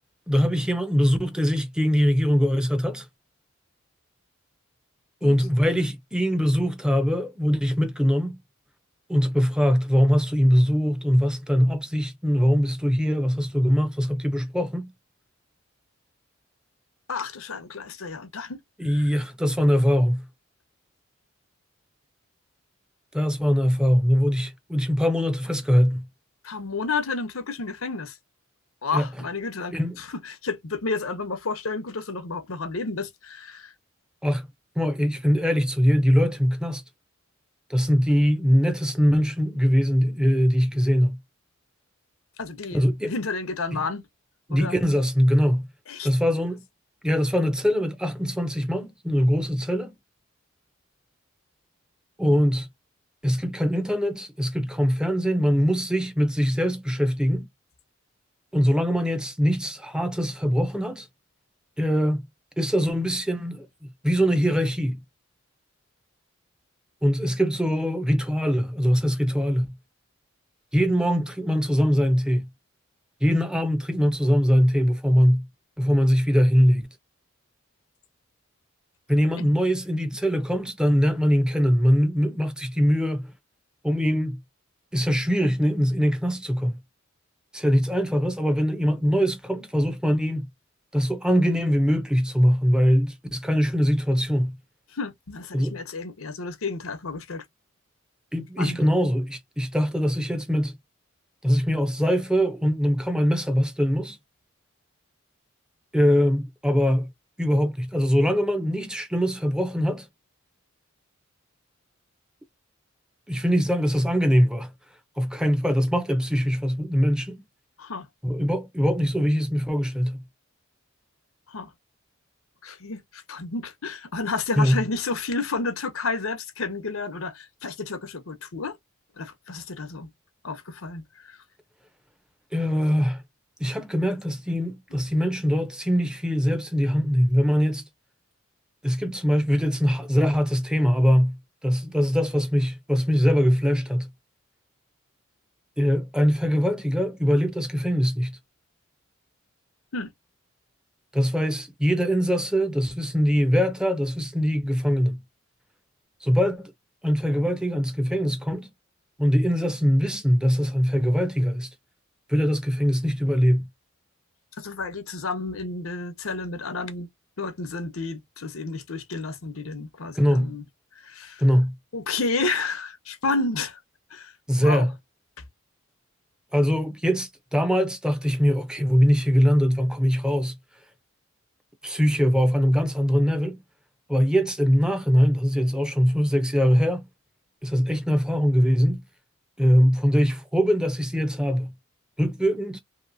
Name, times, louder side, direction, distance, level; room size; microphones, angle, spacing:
voice 1, 0.3-3.0 5.2-8.4 9.1-14.9 18.8-20.2 23.1-26.0 28.9-29.1 29.7-30.0 34.2-34.5 34.8-36.8 37.7-41.2 42.7-43.1 44.5-45.7 46.0-46.6 47.0-49.9 52.2-52.7 53.2-57.5 58.5-61.1 61.8-62.3 62.6-63.7 64.0-65.0 67.0-69.7 70.7-72.5 73.2-75.5 75.8-76.9 79.1-83.3 83.8-84.4 84.9-86.8 87.5-90.5 90.9-94.6 95.5-95.7 98.3-100.7 101.4-104.2 105.9-107.1 107.4-110.1 113.3-114.7 115.2-117.4 118.2-120.2 124.6-124.8 132.5-133.2 133.6-137.9 138.8-141.4 141.6-144.1 145.8-148.4 151.1-155.2 156.2-156.7 157.0-158.7 159.2-161.7 162.3-163.7 170.1-170.5 171.4-171.7 174.5-174.9 176.5-180.5 181.8-183.6 184.1-187.0 187.6-189.0 189.6-191.7 192.2-192.8, equal, 5° right, 0.5 m, -22 dB
voice 2, 17.1-18.6 18.9-19.0 26.4-28.2 28.8-33.7 42.4-44.1 44.5-44.8 45.9-46.1 79.3-79.4 94.9-97.4 98.6-98.8 117.8-118.1 121.5-121.7 122.6-128.8 129.2-130.1 130.4-131.4 149.9-150.1 164.6-167.1 167.4-170.6 171.0-171.4 171.9-173.8 174.1-174.3 174.6-174.9, left 3 dB, 85° left, 0.8 m, -31 dB
3.0 x 2.9 x 2.5 m
head